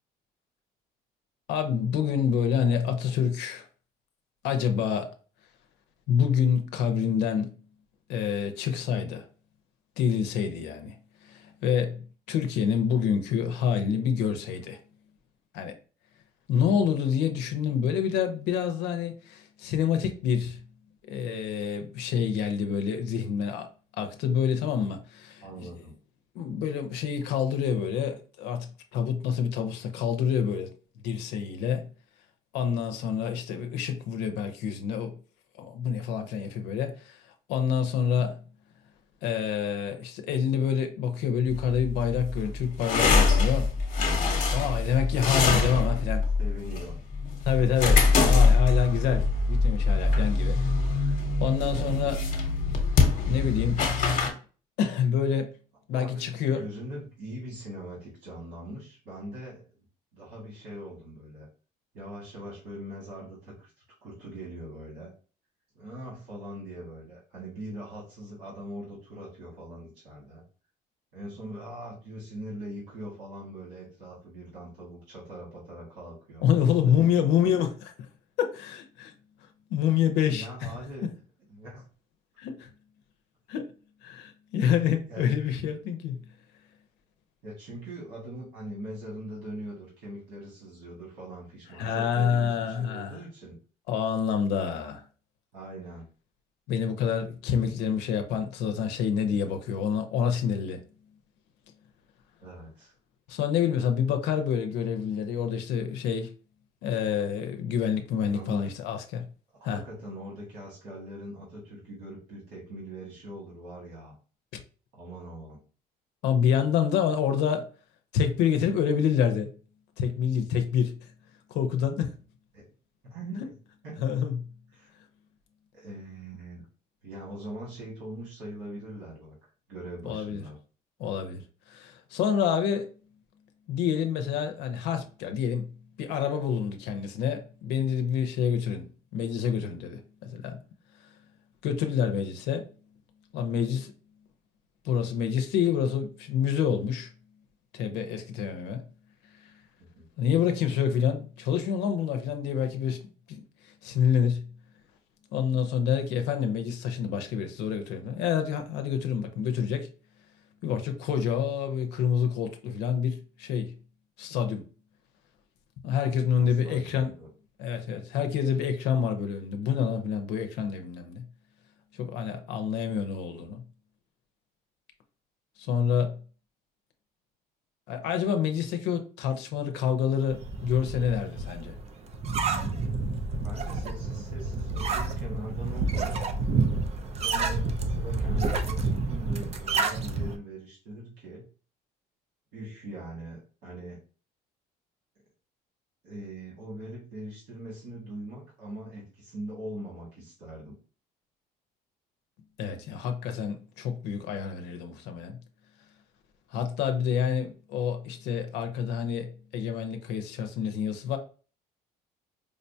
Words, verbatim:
Abi bugün böyle hani Atatürk acaba bugün kabrinden e, çıksaydı, dirilseydi yani ve Türkiye'nin bugünkü halini bir görseydi. Hani ne olurdu diye düşündüm. Böyle bir de biraz da hani sinematik bir e, şey geldi böyle zihnimden a- aktı böyle, tamam mı? Anladım. Böyle şeyi kaldırıyor böyle, artık tabut nasıl bir tabutsa kaldırıyor böyle dirseğiyle. Ondan sonra işte bir ışık vuruyor belki yüzünde. O, bu ne falan filan yapıyor böyle. Ondan sonra eee, işte elini böyle bakıyor, böyle yukarıda bir bayrak görüyor. Türk bayrağı görünüyor. Aa, demek ki hala devam ha filan. Seviniyor. Tabii tabii. Aa, hala güzel. Bitmemiş hala filan gibi. Ondan sonra ne bileyim böyle belki Bak, çıkıyor. gözünde iyi bir sinematik canlanmış. Ben de daha bir şey oldum böyle. Yavaş yavaş böyle mezarda takırtı tukurtu geliyor böyle. Ah falan diye böyle. Hani bir rahatsızlık, adam orada tur atıyor falan içeride. En son böyle ah diyor, sinirle yıkıyor falan böyle etrafı, birden tavuk çatara patara kalkıyor. Oğlum mumya mumya mumya beş. Ya abi, Yani yani öyle bir şey yaptın ki. ya çünkü adamın hani mezarında dönüyordur, kemikleri sızlıyordur falan fişman. Çok gereksiz bir şey olduğu Ha, için. o anlamda. Aynen. Beni bu kadar kemiklerimi şey yapan, sızlatan şey ne diye bakıyor. Ona, ona sinirli. Evet. Sonra ne bileyim, mesela bir bakar böyle görevlileri. Orada işte şey eee, güvenlik güvenlik falan, Ama işte asker. Ha. hakikaten oradaki askerlerin Atatürk'ü görüp bir tekmil verişi olur var ya. Aman aman. Ama bir yandan da orada tekbir getirip ölebilirlerdi. Tekmil değil, tekbir. Korkudan. E, Eee, yani o zaman şehit olmuş sayılabilirler bak. Görev Olabilir. başında. Olabilir. Sonra abi diyelim mesela hani hasp ya, diyelim bir araba bulundu kendisine. Beni dedi bir şeye götürün. Meclise götürün dedi mesela. Götürdüler meclise. Lan meclis, burası meclis değil, burası müze olmuş. T B, eski T B M M. Niye burada kimse yok filan? Çalışmıyor lan bunlar filan diye belki bir, bir sinirlenir. Ondan sonra der ki efendim meclis taşındı, başka birisi, sizi oraya götürelim. E hadi, hadi götürün bakın, götürecek. Bir bakacak koca böyle kırmızı koltuklu filan bir şey, stadyum. Herkesin önünde bir ekran. Stadyumda. Evet evet. Herkeste bir ekran var böyle önünde. Bu ne lan filan, bu ekran ne bilmem ne. Çok hani anlayamıyor ne olduğunu. Sonra a- acaba meclisteki o tartışmaları, kavgaları görse ne derdi sence? Bence sessiz sessiz oturup kenardan oturur. Sonra sıra kendine çekince öyle bir verim veriştirir ki üf yani hani eee, o verip veriştirmesini duymak ama etkisinde olmamak isterdim. Evet, yani hakikaten çok büyük ayar verirdi muhtemelen. Hatta bir de yani o işte arkada hani egemenlik kayısı şartsız milletin yazısı var.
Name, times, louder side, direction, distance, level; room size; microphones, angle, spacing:
voice 1, 1.5-3.7 4.4-5.1 6.1-7.5 8.1-9.2 10.0-11.0 11.2-14.8 15.5-15.7 16.5-20.6 21.1-23.7 24.0-25.7 26.3-30.7 31.0-31.9 32.5-35.2 35.6-37.2 37.5-38.4 39.2-43.7 44.5-46.2 47.5-50.6 51.4-52.2 53.3-53.9 54.8-55.5 55.9-56.6 76.4-78.1 78.4-79.1 79.7-80.7 82.4-82.7 83.5-83.7 84.0-86.1 91.8-93.2 93.9-95.0 96.7-100.8 103.3-106.3 106.8-109.3 109.6-109.8 116.2-117.7 118.1-119.5 120.0-121.0 121.5-122.2 124.0-124.5 130.0-130.4 131.0-131.4 131.7-132.9 133.7-138.9 139.1-140.6 141.6-142.6 143.3-143.9 144.8-147.1 147.7-148.8 150.2-153.0 153.3-154.5 155.3-159.9 160.6-163.7 164.2-164.7 165.8-167.1 167.6-171.3 171.9-173.6 175.6-176.2 177.9-181.7 202.6-205.4 206.5-211.2, left 8 dB, 90° left, 0.6 m, -27 dB
voice 2, 25.4-26.0 46.4-46.9 55.9-59.7 60.1-61.5 61.9-63.7 64.0-65.1 65.7-70.4 71.1-77.1 80.2-81.1 81.5-81.9 85.1-85.5 87.4-93.6 95.5-96.1 102.4-102.9 108.2-108.8 109.6-114.1 114.9-115.6 122.5-122.7 123.0-123.5 123.8-124.0 124.7-124.9 125.7-126.6 127.0-129.3 129.7-130.6 149.9-150.0 166.3-167.3 183.4-186.3 187.2-191.4 192.5-194.0 196.0-200.8, right 1 dB, 90° right, 1.7 m, -41 dB
sound 1, 41.5-54.3, left 4 dB, 50° left, 1.0 m, -24 dB
sound 2, 180.3-190.4, right 3 dB, 40° right, 0.5 m, -29 dB
4.9 x 2.2 x 2.6 m
cardioid pair, 110°, 17 cm